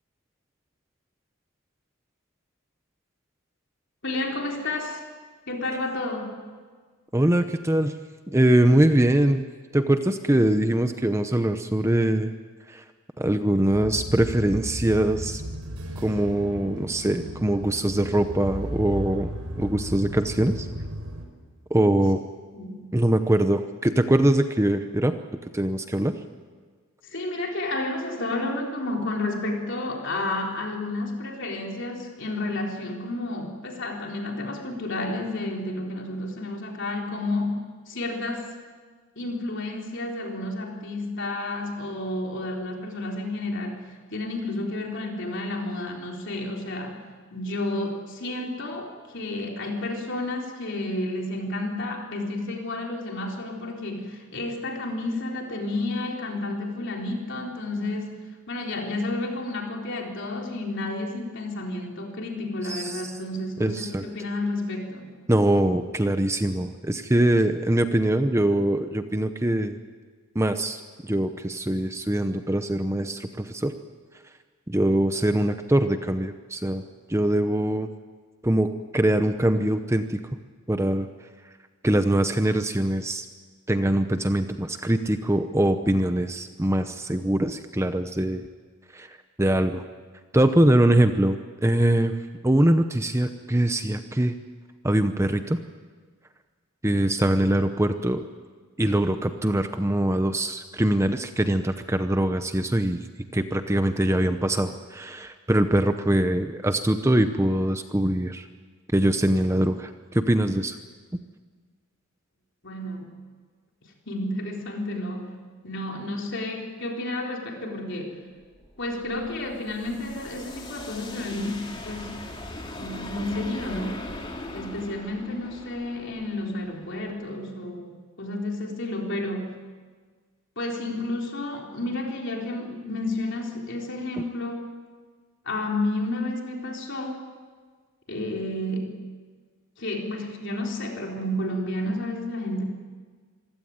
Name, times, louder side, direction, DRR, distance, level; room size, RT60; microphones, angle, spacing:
voice 1, 4.0-5.0 5.5-6.3 22.5-22.9 27.0-38.5 39.2-47.0 47.3-58.2 58.5-65.2 112.6-113.1 114.1-118.2 118.8-122.2 122.8-124.0 124.5-129.6 130.6-134.6 135.5-137.2 138.1-139.0 139.8-142.6, left 2 dB, 55° left, 1 dB, 3.9 m, -31 dB
voice 2, 7.1-7.9 8.3-9.5 9.7-12.3 12.7-12.8 13.2-15.4 16.0-20.7 21.7-22.2 22.9-25.1 25.5-26.1 62.7-63.0 63.6-64.0 65.3-69.8 70.3-73.7 74.7-76.8 77.1-77.9 78.4-80.2 80.7-81.1 81.8-83.3 83.7-88.5 88.9-89.8 90.3-92.2 92.4-94.3 94.8-95.6 96.8-98.2 98.8-103.1 103.3-108.5 108.9-110.8 111.1-111.2, right 1 dB, 10° right, 8 dB, 0.7 m, -23 dB
sound 1, 13.7-21.3, equal, 85° right, 4.3 m, -35 dB
sound 2, 118.4-127.3, left 2 dB, 20° left, 2.2 m, -40 dB
25.5 x 16.0 x 9.6 m, 1.5 s
head